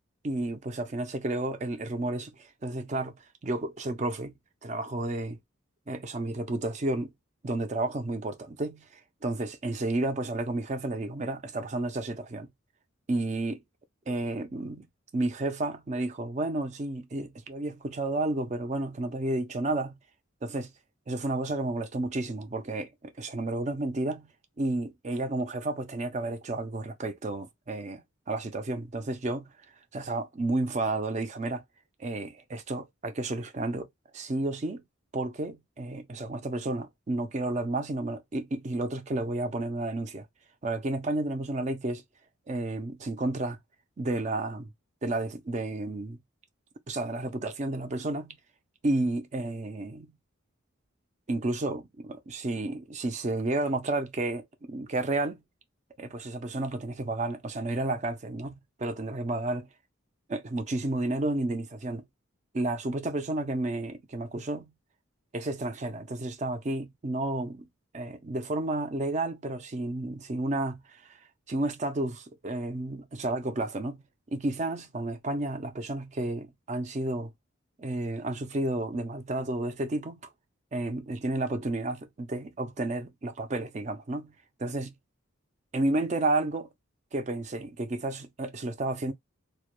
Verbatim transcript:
Y pues al final se creó el, el rumor ese. Entonces, claro, yo soy profe, trabajo de... eh, o sea, mi reputación donde trabajo es muy importante. Entonces, enseguida, pues hablé con mi jefe, le digo, mira, está pasando esta situación. Y eh, mi jefa me dijo, bueno, sí, eh, yo había escuchado algo, pero bueno, que no te había dicho nada. Entonces, eso fue una cosa que me molestó muchísimo, porque ese número uno es mentira y ella como jefa pues tenía que haber hecho algo respecto eh, a la situación. Entonces yo, o sea, estaba muy enfadado, le dije, mira, eh, esto hay que solucionarlo sí o sí, porque eh, o sea, con esta persona no quiero hablar más y, no me- y, y- y lo otro es que le voy a poner una denuncia. Ahora, aquí en España tenemos una ley que es eh, se en contra de la, de la, de, de, o sea, de la reputación de la persona y eh, incluso si, si se llega a demostrar que, que es real, eh, pues esa persona pues tiene que pagar, o sea, no ir a la cárcel, ¿no? Pero tendrá que pagar eh, muchísimo dinero en indemnización. La supuesta persona que me, que me acusó es extranjera, entonces estaba aquí no eh, de forma legal, pero sin, sin una sin un estatus eh, a largo plazo, ¿no? Y quizás con España las personas que han sido, eh, han sufrido de maltrato de este tipo, eh, tienen la oportunidad de obtener los papeles, digamos, ¿no? Entonces, en mi mente era algo que pensé, que quizás eh, se lo estaba haciendo.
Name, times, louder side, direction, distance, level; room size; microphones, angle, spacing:
voice 1, 0.2-3.1 3.4-4.3 4.6-5.4 5.9-7.1 7.4-12.5 13.1-13.6 14.1-14.9 15.1-19.9 20.4-20.7 21.1-24.3 24.6-29.5 29.9-31.6 32.0-33.9 34.1-34.8 35.1-40.3 40.6-42.0 42.5-43.6 44.0-44.7 45.0-46.2 46.9-48.4 48.8-50.1 51.3-55.4 56.0-59.7 60.3-62.1 62.5-64.7 65.3-67.7 67.9-71.2 71.5-74.0 74.3-77.3 77.8-80.3 80.7-84.3 84.6-84.9 85.7-86.7 87.1-89.1, right 2 dB, 35° right, 0.4 m, -31 dB
2.2 x 2.1 x 2.9 m
head